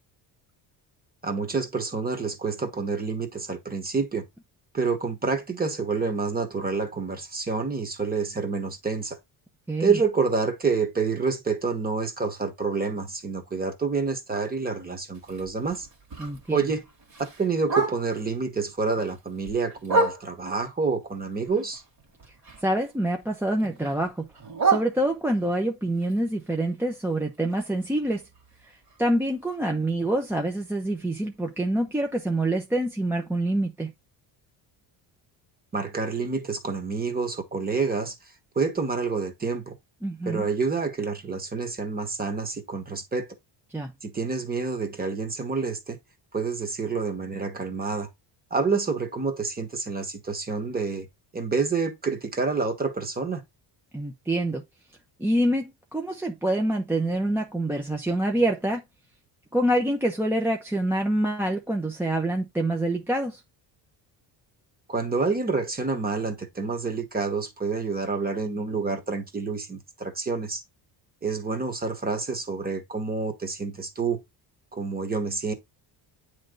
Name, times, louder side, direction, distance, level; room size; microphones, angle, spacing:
voice 1, 1.2-4.2 4.7-9.2 9.8-15.9 16.5-16.8 17.4-21.8 35.7-38.2 38.5-39.8 40.2-43.3 44.0-46.0 46.3-48.1 48.5-51.1 51.3-53.4 64.9-70.6 71.2-74.2 74.7-75.5, right 4 dB, 20° right, 1.4 m, -28 dB
voice 2, 9.7-10.0 16.2-16.7 22.6-24.3 24.6-28.2 28.6-28.7 29.0-33.9 40.0-40.5 43.7-43.9 53.9-54.6 55.2-58.8 59.5-63.4, right 1 dB, 5° right, 0.6 m, -26 dB
Bark, 15.1-18.3 18.7-20.6 21.1-22.9 23.2-25.5 26.0-29.9 30.2-30.3 30.6-31.0 31.4-31.5 31.9-32.0 32.5-32.6, right 4 dB, 40° right, 2.1 m, -32 dB
9.1 x 3.3 x 3.8 m
cardioid pair, 150°, 43 cm